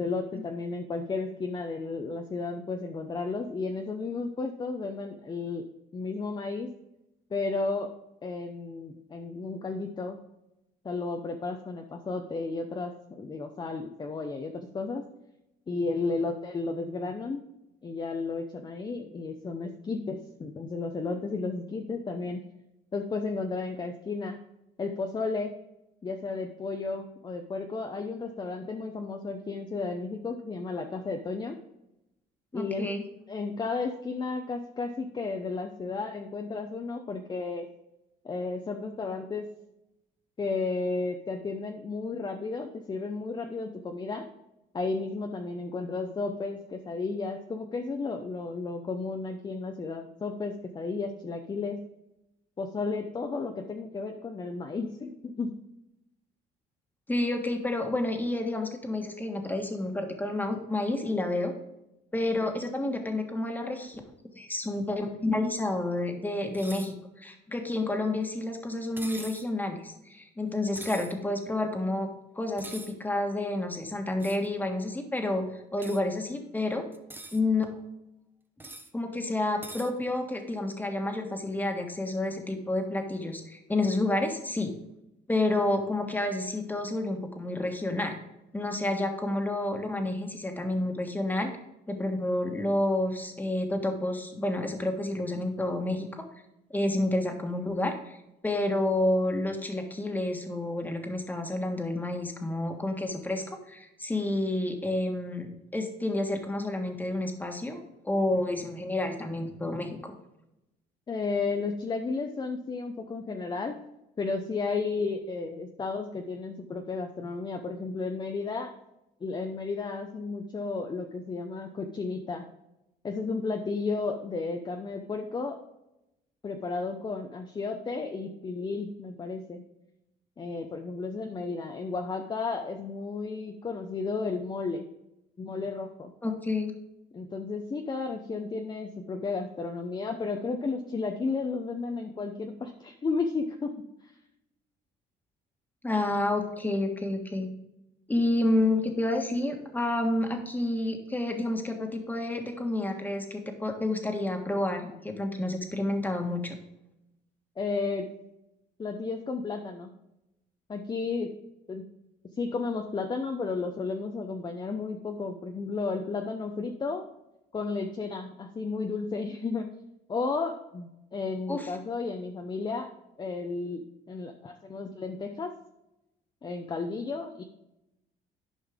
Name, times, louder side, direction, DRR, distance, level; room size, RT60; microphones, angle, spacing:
voice 1, 0.0-5.6 5.9-6.7 7.3-7.9 8.2-10.2 10.8-15.0 15.7-17.4 17.8-22.4 22.9-24.4 24.8-25.5 26.0-31.6 32.5-32.9 33.3-37.7 38.2-39.5 40.4-44.2 44.7-51.8 52.6-55.5 111.1-113.8 114.2-118.7 119.2-122.4 123.0-125.6 126.4-129.6 130.4-134.9 135.4-136.1 137.1-143.7 157.6-158.1 158.8-159.9 160.7-161.3 161.7-161.8 162.4-167.1 167.5-169.7 170.1-172.9 173.2-175.5 176.4-177.4, left 4 dB, 25° left, 4 dB, 0.8 m, -33 dB
voice 2, 32.5-33.0 57.1-61.5 62.1-64.0 64.3-72.1 72.3-75.4 75.7-76.8 77.3-77.8 78.9-84.7 85.3-88.1 88.5-91.5 91.9-96.1 96.7-98.2 98.4-105.5 105.7-110.1 136.2-136.7 145.8-147.5 148.1-156.6 171.5-171.7, left 2 dB, 10° left, 4 dB, 1.6 m, -29 dB
sound 1, 66.5-66.9 69.0-69.5 70.7-71.1 72.6-72.9 74.2-74.5 75.8-76.0 76.9-77.4 78.6-78.9 79.6-79.9, right 2 dB, 10° right, 0.9 m, -43 dB
11.0 x 5.4 x 3.7 m, 0.88 s
cardioid pair, 110°, 17 cm